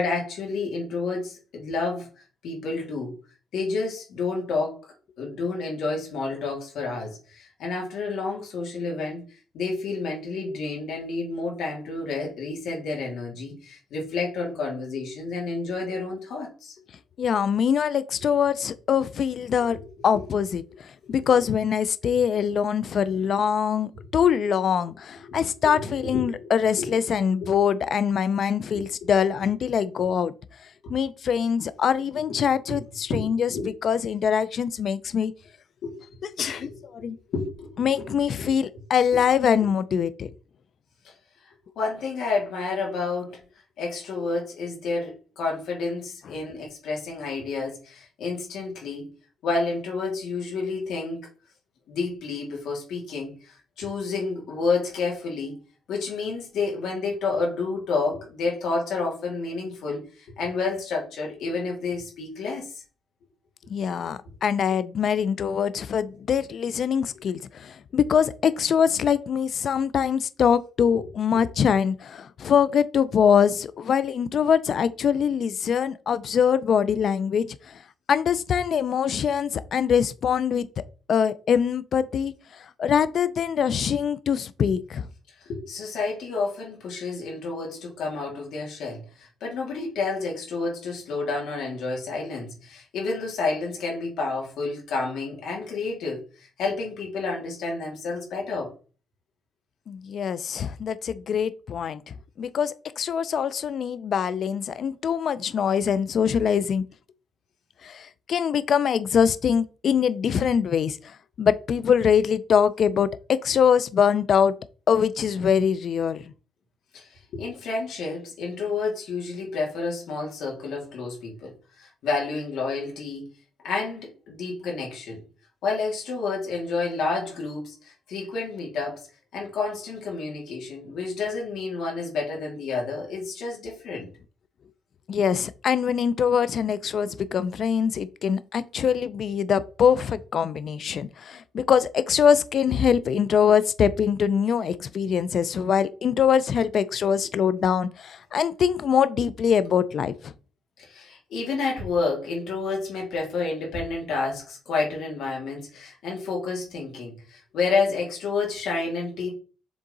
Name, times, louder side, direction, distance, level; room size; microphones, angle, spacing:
voice 1, 0.0-3.1 3.5-4.8 5.2-9.2 9.5-16.7 19.6-19.9 21.1-21.3 23.9-24.0 25.3-25.8 26.1-26.9 30.0-30.1 32.3-32.4 32.7-32.8 33.1-33.6 35.8-35.9 36.4-36.8 37.3-38.1 38.4-38.5 41.5-43.4 43.8-49.1 49.4-51.2 51.9-55.5 55.9-62.8 70.9-71.0 85.4-98.7 116.9-123.3 123.6-125.2 125.6-129.1 129.3-134.1 150.8-159.3, left 4 dB, 75° left, 2.8 m, -30 dB
voice 2, 17.2-19.8 20.0-30.3 30.9-35.3 36.4-37.2 37.8-40.3 63.7-77.8 78.1-80.7 81.1-85.1 99.9-106.8 107.8-114.5 114.9-116.2 135.1-150.3, left 7 dB, 60° left, 0.4 m, -23 dB
6.9 x 3.7 x 3.9 m
cardioid pair, 90°, 0 cm